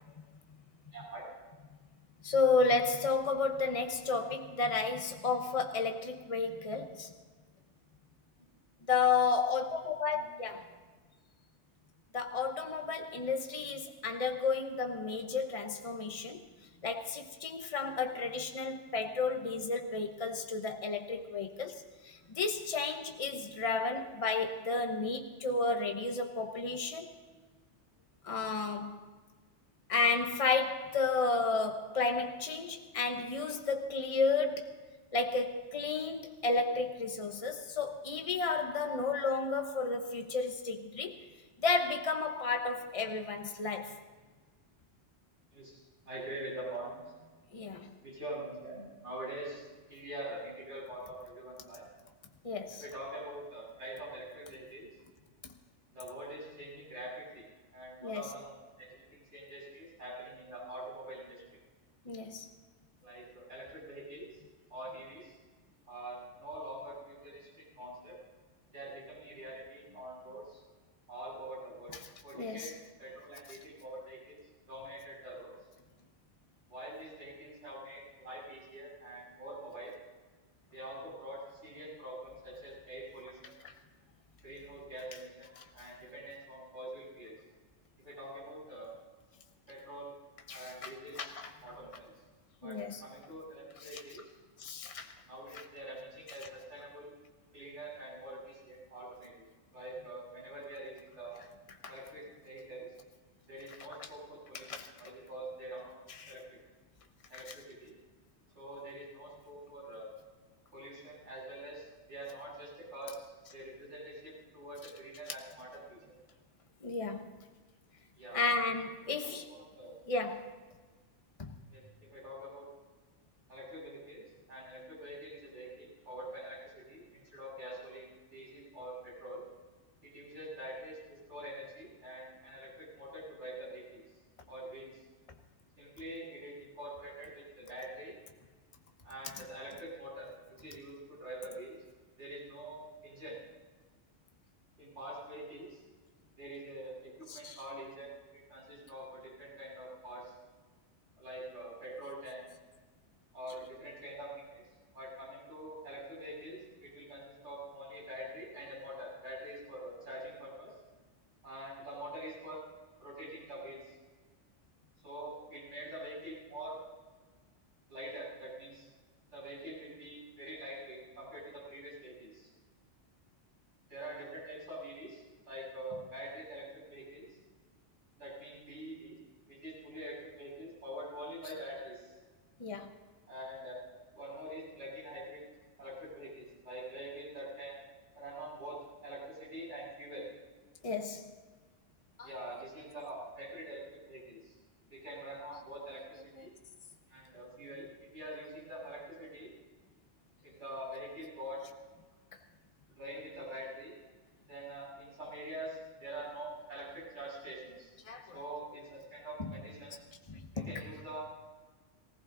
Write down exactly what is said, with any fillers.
So let's talk about the next topic, the rise of uh, electric vehicles. The automobile, yeah, the automobile industry is undergoing the major transformation, like shifting from a traditional petrol diesel vehicles to the electric vehicles. This change is driven by the need to uh, reduce the population, um, and fight the climate change and use the cleared like a cleaned electric resources. So ev are the no longer for the futuristic dream, they have become a part of everyone's life. Yes, I agree with the points Yeah. which you have mentioned. Nowadays, E V are an integral part of everyone's life. If we Yes. talk about uh, rise of electric vehicles, the world is changing rapidly, and one of Yes. the most exciting changes is happening in the automobile industry. Yes. Like uh, electric vehicles or E Vs are no longer futuristic concept; they are becoming a reality on roads all over the world. For decades, Yes. petrol and diesel powered vehicles dominated the roads. While these vehicles have made life easier and more mobile, they also brought serious problems such as air pollution, greenhouse gas emissions, and dependence on fossil fuels. If I talk about uh, petrol and diesel automobiles, but Yes. coming to electric vehicles, nowadays they are emerging as sustainable, cleaner, and more efficient alternatives. Like uh, whenever we are using the electric vehicles, there is no scope for pollution. Why? Because they run on electric electricity. So there is no scope for uh, pollution, as well as they are not just a cars, they represent a shift towards a greener and smarter future. Yeah. Yeah. And If I if talk about uh, yeah. if, if I talk about electric vehicles, an electric vehicle is a vehicle powered by electricity instead of gasoline, diesel, or petrol. It uses batteries to store energy and an electric motor to drive the vehicles or wheels. Simply, it is incorporated with the battery and the electric motor, which is used to drive the wheels. There is no engine. In past vehicles, there is a equipment called engine. It consists of a different kind of parts like uh, petrol tank or different kind of units. But coming to electric vehicles, it will consist of only a battery and a motor. Battery is for charging purpose, and the motor is for rotating the wheels. So it made the vehicle more lighter. That means the vehicle will be very lightweight compared to the previous vehicles. There are different types of E Vs like uh, battery electric vehicles, that means B E V, which is fully electric vehicles powered only by batteries. Yeah. And uh, one more is plug-in hybrid electric vehicles, like vehicle that can run on both electricity and fuel. Yes. Yeah, this is the hybrid electric vehicles. They can run on both electricity and uh, fuel. If you are using the electricity, if the vehicle got drained with the battery, then uh, in some areas there are no electric charge stations. So in such kind of conditions, we can use the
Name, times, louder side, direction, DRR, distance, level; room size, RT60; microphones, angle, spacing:
voice 1, 0.9-1.3 8.4-8.5 10.0-10.3 45.5-45.8 46.0-47.0 48.0-51.9 52.8-54.9 55.9-57.4 57.7-61.4 63.0-64.4 64.7-65.4 65.9-68.1 68.7-70.6 71.1-71.9 72.2-74.4 74.6-75.5 76.7-79.9 80.7-83.5 84.4-85.5 85.7-87.3 88.0-88.9 89.7-90.1 90.5-91.2 91.6-92.1 92.6-94.2 95.3-97.1 97.5-99.4 99.7-101.4 101.9-102.9 103.5-106.0 106.3-106.6 107.3-108.0 108.5-110.1 110.7-116.1 118.1-118.5 119.1-120.0 121.7-122.6 123.5-126.6 126.9-129.4 130.0-134.0 134.5-135.0 135.8-138.1 139.0-141.8 142.2-143.4 144.8-145.8 146.4-150.3 151.2-152.5 153.3-154.6 154.9-160.7 161.4-162.6 163.0-163.9 165.0-166.8 167.9-168.9 169.3-172.5 173.9-177.3 178.1-179.2 179.5-182.1 183.3-183.8 184.1-185.4 185.8-187.8 188.1-188.8 189.0-190.2 192.2-194.5 194.9-196.5 197.1-199.5 200.4-201.6 202.9-203.9 204.5-207.9 208.2-210.1 210.5-211.2, right 1 dB, 85° right, -8 dB, 7.8 m, -45 dB
voice 2, 2.2-7.1 8.9-10.7 12.1-16.5 16.8-27.1 28.2-29.0 29.9-34.8 35.1-41.2 41.6-43.9 47.5-47.9 52.4-52.8 58.0-58.2 62.0-62.5 72.3-72.7 83.6-83.7 90.5-90.9 91.2-91.5 92.6-93.0 93.9-94.0 94.6-95.1 101.8-101.9 104.0-104.1 104.7-104.9 106.2-106.3 116.8-117.3 118.3-119.4 120.1-120.5 121.4-121.5 147.3-147.5 182.6-182.9 190.8-191.3 192.2-192.3 208.1-208.3 209.4-209.5 210.3-210.7, left 4 dB, 30° left, 5 dB, 1.1 m, -32 dB
20.0 x 18.0 x 3.9 m, 1.4 s
omnidirectional pair, 1.2 m